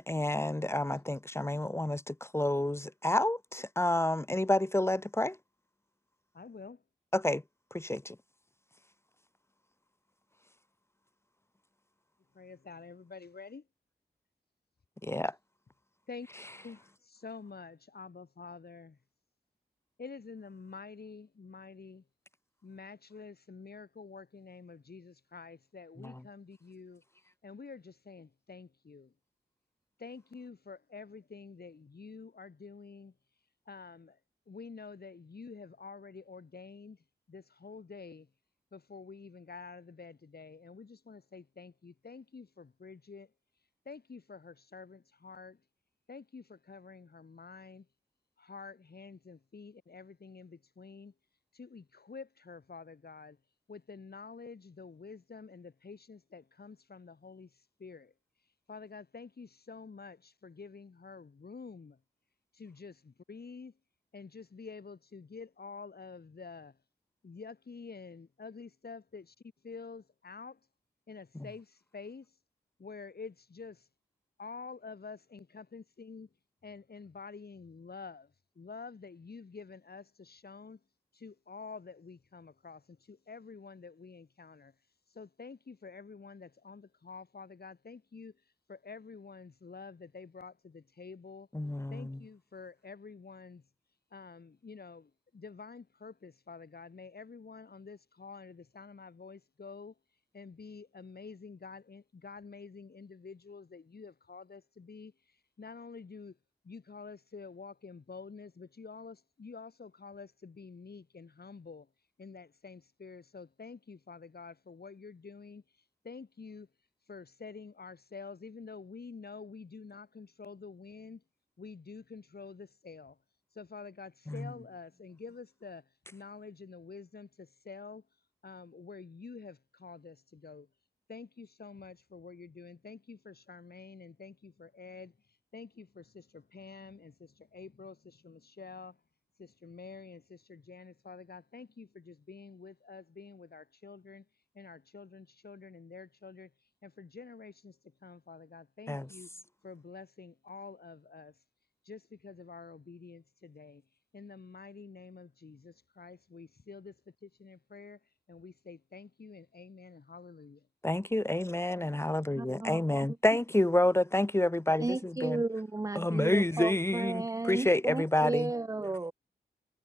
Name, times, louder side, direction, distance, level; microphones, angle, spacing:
voice 1, 0.0-5.4 7.1-7.4 7.7-8.2 15.0-15.3 91.5-92.2 124.3-124.4 148.9-149.1 160.8-165.4 165.9-168.5, left 1 dB, 15° left, 0.9 m, -29 dB
voice 2, 6.3-6.8 12.3-13.7 16.1-16.3 16.6-19.0 20.0-22.1 22.6-27.0 27.4-29.1 30.0-33.2 33.6-34.2 34.5-38.3 38.7-43.3 43.8-45.6 46.1-47.9 48.4-51.1 51.5-53.4 53.7-58.1 58.7-62.0 62.5-63.8 64.1-66.8 67.2-69.3 69.6-70.7 71.1-72.4 72.8-73.9 74.4-76.3 76.6-80.8 81.1-84.8 85.1-91.5 91.9-93.7 94.1-100.0 100.3-106.4 106.6-111.9 112.2-116.7 117.1-121.2 121.6-123.2 123.5-128.1 128.4-130.7 131.1-139.0 139.4-144.3 144.5-149.3 149.6-151.4 151.8-153.9 154.1-160.7, left 4 dB, 60° left, 6.4 m, -48 dB
voice 3, 162.4-163.1 164.8-169.1, right 2 dB, 20° right, 0.7 m, -34 dB
wide cardioid pair, 120°, 18 cm